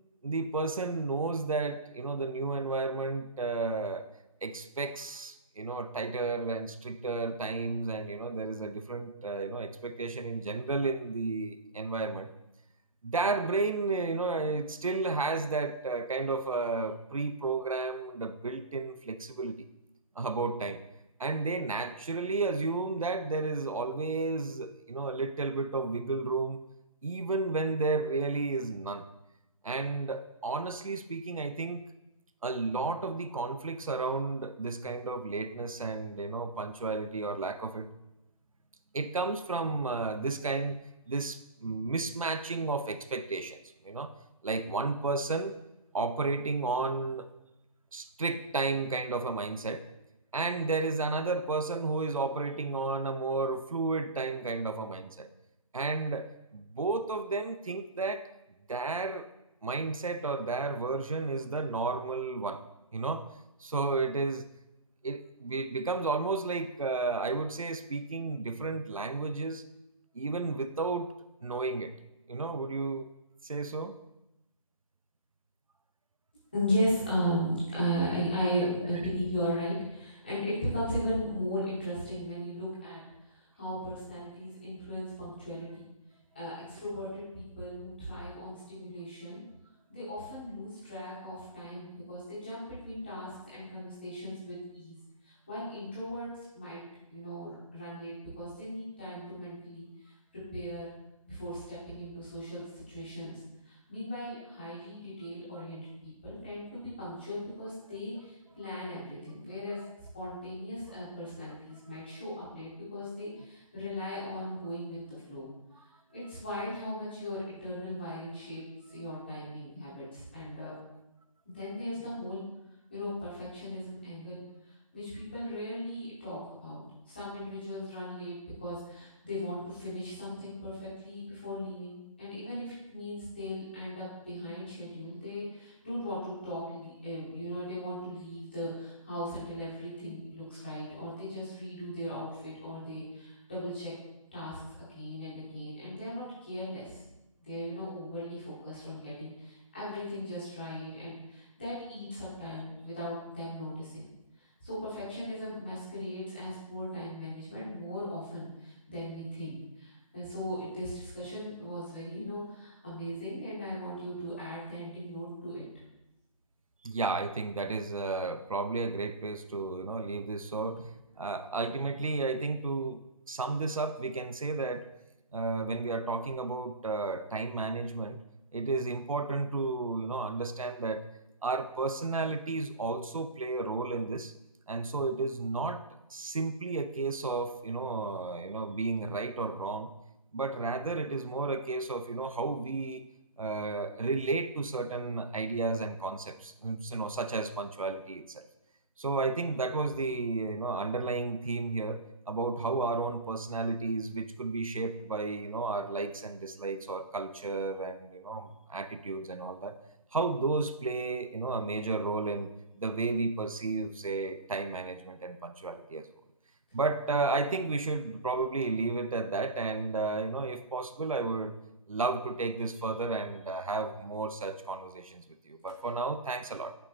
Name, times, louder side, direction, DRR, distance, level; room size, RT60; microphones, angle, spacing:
voice 1, 0.2-4.1 4.4-12.3 13.0-19.7 20.2-20.8 21.2-26.6 27.0-29.0 29.6-31.8 32.4-37.9 38.9-44.1 44.4-45.6 45.9-47.3 47.9-49.9 50.3-55.3 55.7-58.2 58.7-59.3 59.6-62.6 62.9-63.3 63.6-64.5 65.0-69.6 70.1-71.1 71.4-71.9 72.3-73.1 73.4-74.0 166.8-174.9 175.3-178.2 178.5-181.1 181.4-184.3 184.7-185.8 186.1-189.9 190.3-193.1 193.4-198.5 199.0-209.8 210.1-216.1 216.7-221.5 221.9-226.7, right 3 dB, 65° right, 10 dB, 0.7 m, -32 dB
voice 2, 76.5-83.0 83.3-85.9 86.3-89.4 89.9-95.0 95.2-96.3 96.5-96.8 97.1-100.1 100.5-100.9 101.3-109.8 110.1-115.5 116.1-118.6 118.9-120.7 121.4-122.4 122.9-124.4 124.9-126.8 127.1-128.3 128.6-143.9 144.3-147.0 147.4-154.0 154.6-165.6, equal, 15° left, -10 dB, 2.5 m, -37 dB
10.0 x 5.4 x 3.3 m, 0.94 s
figure-of-eight pair, 180°, 19 cm